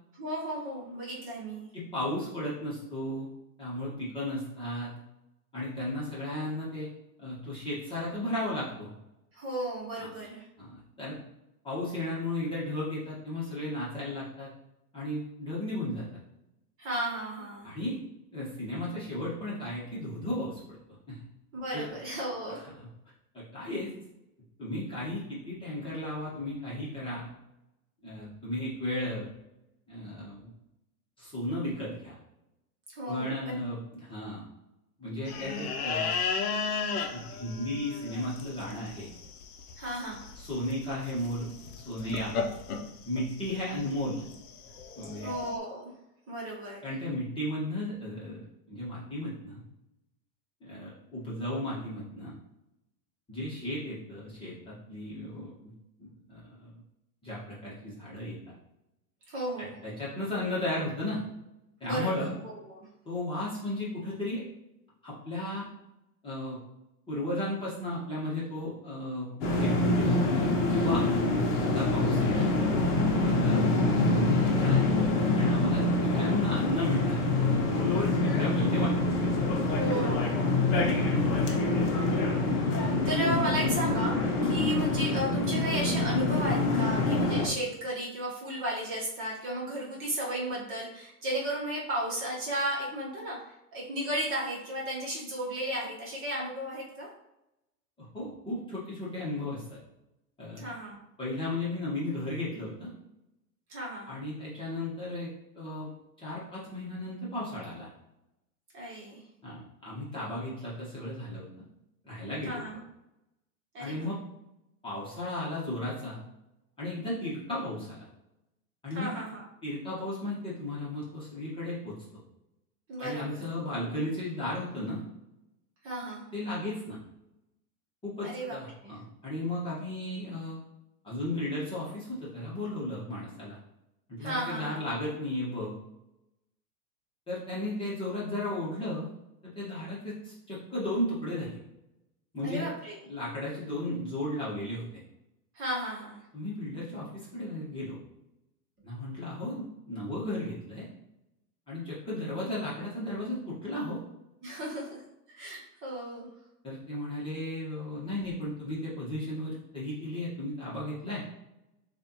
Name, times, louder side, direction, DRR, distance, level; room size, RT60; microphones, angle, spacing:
voice 1, 0.2-1.7 9.3-10.5 16.8-17.7 21.5-22.6 32.9-33.5 39.8-40.2 45.2-45.9 46.3-46.8 59.3-59.7 61.8-62.9 79.6-80.5 83.0-97.1 100.6-101.0 103.7-104.1 108.7-109.2 112.4-112.8 113.7-114.1 118.9-119.4 122.9-123.5 125.8-126.3 128.2-129.0 134.2-134.8 142.4-143.0 145.5-146.2 154.4-155.0 155.3-156.3, right 1 dB, 25° right, -4 dB, 1.3 m, -34 dB
voice 2, 1.7-3.3 3.6-5.0 5.5-6.9 7.2-8.9 10.0-10.1 10.6-11.2 11.6-14.5 14.9-16.1 17.6-18.0 18.3-20.8 21.1-21.2 21.7-21.9 22.7-22.9 23.3-23.9 24.6-27.3 28.0-29.3 29.9-30.5 31.2-32.2 33.0-34.4 35.0-36.1 37.1-39.1 40.4-41.5 41.8-42.3 43.0-44.2 45.0-45.3 46.8-49.6 50.6-52.3 53.3-55.5 56.0-56.7 57.2-58.4 59.6-61.2 61.8-62.3 63.0-64.4 65.0-65.7 66.2-66.6 67.1-70.2 70.7-71.1 71.6-72.5 73.2-74.8 75.3-77.2 77.7-79.0 98.0-99.8 100.4-100.6 101.2-102.9 104.1-105.9 106.2-107.9 109.4-111.4 112.0-112.6 113.8-114.2 114.8-116.2 116.8-118.0 118.8-119.1 119.6-121.9 123.0-125.0 126.3-127.0 128.0-130.6 131.0-133.6 134.1-135.7 137.3-139.1 139.4-141.6 142.3-142.7 143.1-144.9 146.3-148.0 148.8-150.9 151.7-154.0 156.6-161.2, left 1 dB, 10° left, -8 dB, 1.2 m, -34 dB
sound 1, 35.3-45.6, left 5 dB, 65° left, 0.8 m, -36 dB
sound 2, 69.4-87.5, left 2 dB, 40° left, 0.9 m, -26 dB
6.5 x 2.6 x 2.9 m, 0.89 s
hypercardioid pair, 135°, 47 cm